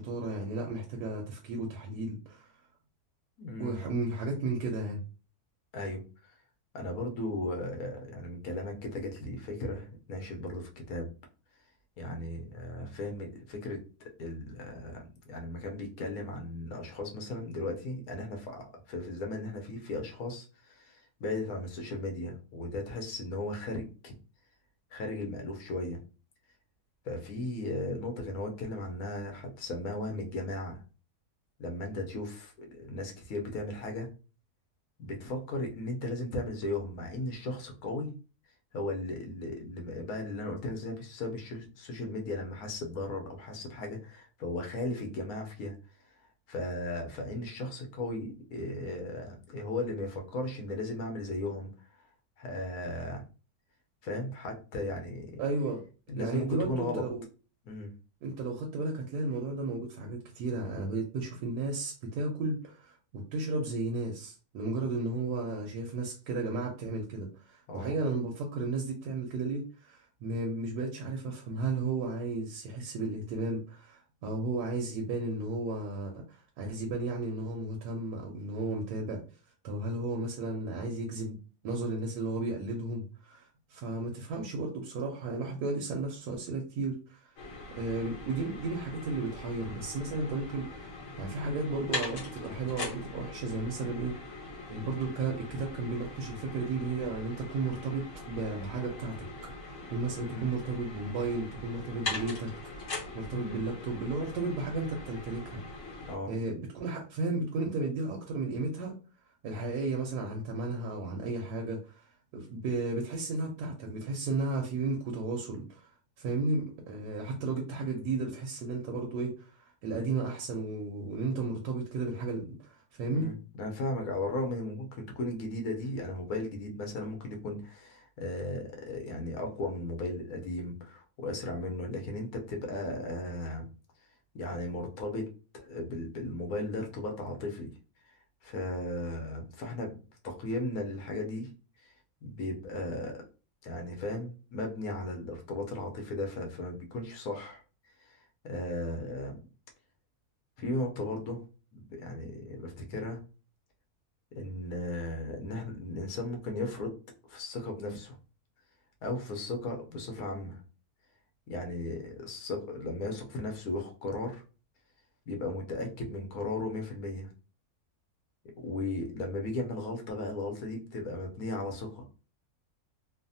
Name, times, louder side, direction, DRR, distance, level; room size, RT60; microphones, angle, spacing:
voice 1, 0.0-2.5 3.6-5.0 55.4-55.8 56.2-57.3 58.2-79.2 79.6-81.4 81.6-87.3 87.7-102.8 103.1-106.0 106.3-108.9 109.4-115.9 116.2-123.3, right 3 dB, 85° right, 0 dB, 1.2 m, -34 dB
voice 2, 3.4-3.8 5.7-6.3 6.7-11.1 12.0-24.1 24.9-26.0 27.0-30.8 31.6-34.1 35.0-38.2 38.7-45.8 46.5-51.7 52.4-53.2 54.0-55.4 56.1-57.1 57.6-57.9 67.7-67.9 100.2-100.5 103.3-103.6 106.1-106.3 123.0-133.7 134.3-135.3 135.5-137.7 138.4-139.9 140.2-141.5 141.8-141.9 142.2-143.2 143.6-147.6 148.0-149.4 150.6-151.4 151.7-153.2 154.3-156.9 157.3-158.2 159.0-160.6 161.5-164.4 165.3-167.3 168.6-172.1, left 2 dB, 75° left, 3 dB, 1.1 m, -36 dB
sound 1, 87.4-106.2, left 2 dB, 55° left, 1.2 m, -42 dB
3.2 x 2.1 x 2.6 m, 0.34 s
omnidirectional pair, 1.6 m